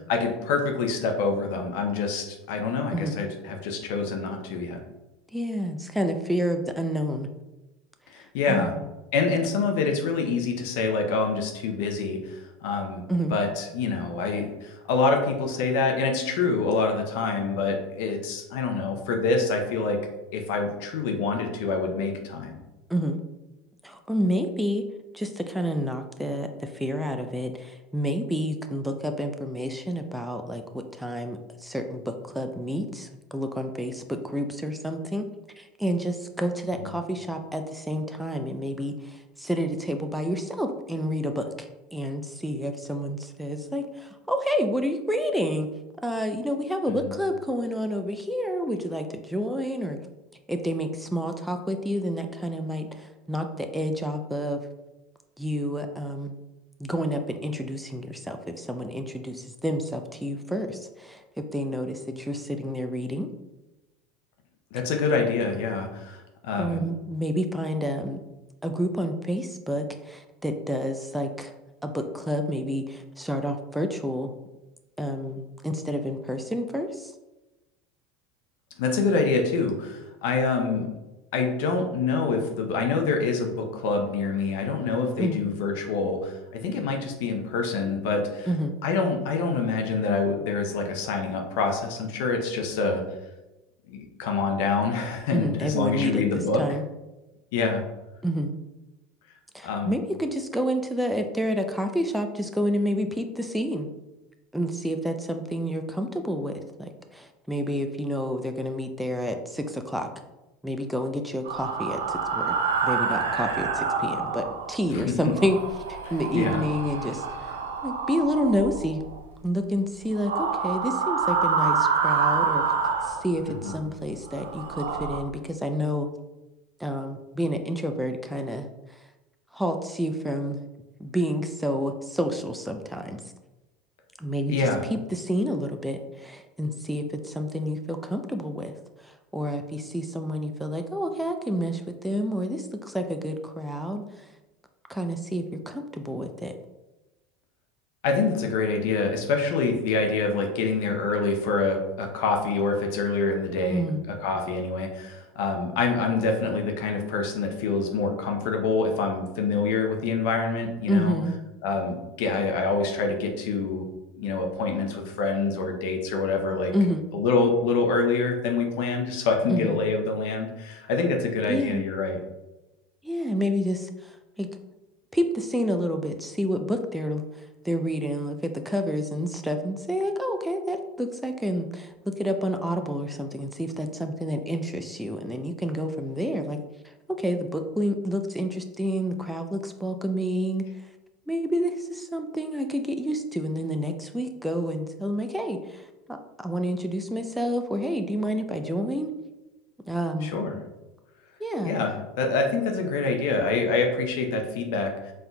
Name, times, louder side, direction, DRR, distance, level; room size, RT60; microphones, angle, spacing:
voice 1, 0.1-4.8 8.1-8.7 9.1-13.0 13.3-20.0 20.3-22.6 47.0-47.2 64.7-66.8 78.8-80.9 81.3-88.5 88.8-93.0 93.9-96.6 97.5-97.9 99.6-99.9 114.9-115.3 116.3-116.6 123.5-123.8 134.5-134.8 148.0-153.8 154.2-161.1 161.6-163.9 164.2-166.7 167.1-172.2 200.2-200.5 201.6-205.1, left 4 dB, 70° left, 4 dB, 0.6 m, -26 dB
voice 2, 5.3-7.3 8.5-8.8 13.1-13.3 22.9-23.2 23.8-24.8 25.1-35.3 35.6-45.7 46.0-50.0 50.5-54.6 55.4-56.4 56.8-63.3 66.6-68.2 68.6-71.5 71.8-74.3 75.0-77.1 85.2-85.4 88.5-88.8 95.3-96.8 98.2-98.6 99.5-103.9 104.5-110.1 110.6-112.6 112.8-115.6 115.9-117.6 117.8-119.0 119.4-122.6 123.0-126.1 126.8-129.0 129.5-130.6 131.0-133.2 134.2-138.7 139.0-144.3 144.9-146.5 153.7-154.0 160.9-161.3 166.7-167.1 169.5-169.7 171.5-171.8 173.0-174.5 175.1-177.2 177.6-186.6 186.8-190.7 191.3-195.8 196.1-199.1 199.9-200.4 201.4-201.7, equal, 5° right, 5 dB, 0.4 m, -29 dB
sound 1, 111.5-114.9 115.2-119.2 120.1-123.8 124.2-125.2, right 5 dB, 85° right, 0.4 m, -27 dB
4.2 x 3.7 x 2.2 m, 1.0 s
hypercardioid pair, 85°, 0 cm